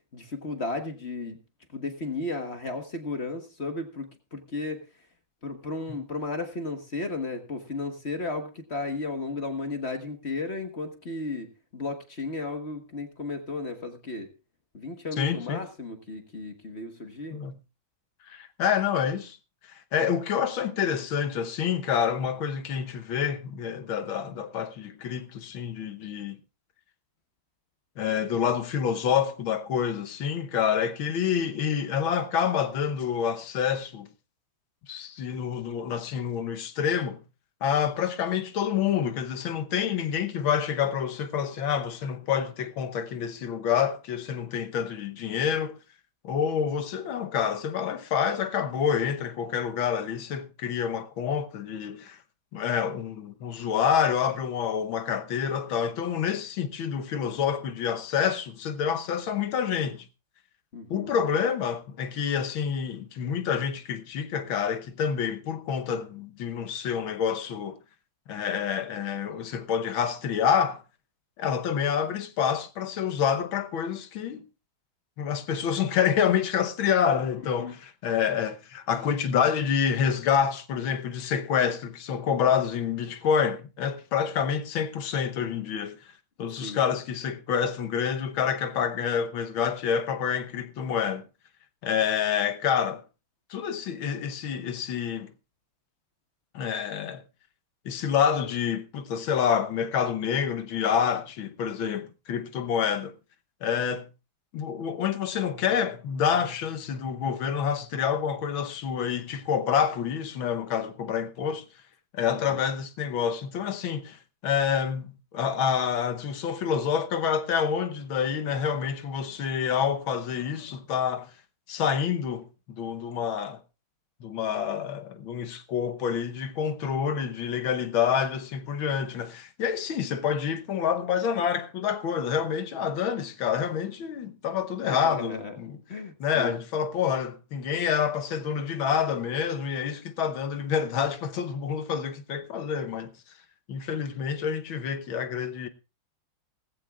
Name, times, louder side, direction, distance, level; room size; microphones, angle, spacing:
voice 1, 0.1-1.4 1.7-4.8 5.4-14.3 14.7-17.4 60.7-61.1 77.6-77.7 86.6-86.8 112.3-112.6 134.9-135.6 135.9-136.6, left 3 dB, 35° left, 1.5 m, -34 dB
voice 2, 15.2-15.6 17.3-17.6 18.3-19.4 19.7-26.4 28.0-34.1 34.9-37.2 37.6-45.8 46.2-52.2 52.5-60.1 60.9-67.8 68.3-70.8 71.4-74.4 75.2-86.0 86.4-91.3 91.8-93.0 93.5-95.3 96.5-97.2 97.9-103.2 103.6-104.1 104.5-111.6 112.1-121.3 121.7-122.5 122.8-123.6 124.2-135.8 136.2-143.1 143.7-145.7, left 7 dB, 80° left, 1.8 m, -27 dB
18.0 x 15.5 x 2.4 m
omnidirectional pair, 2.2 m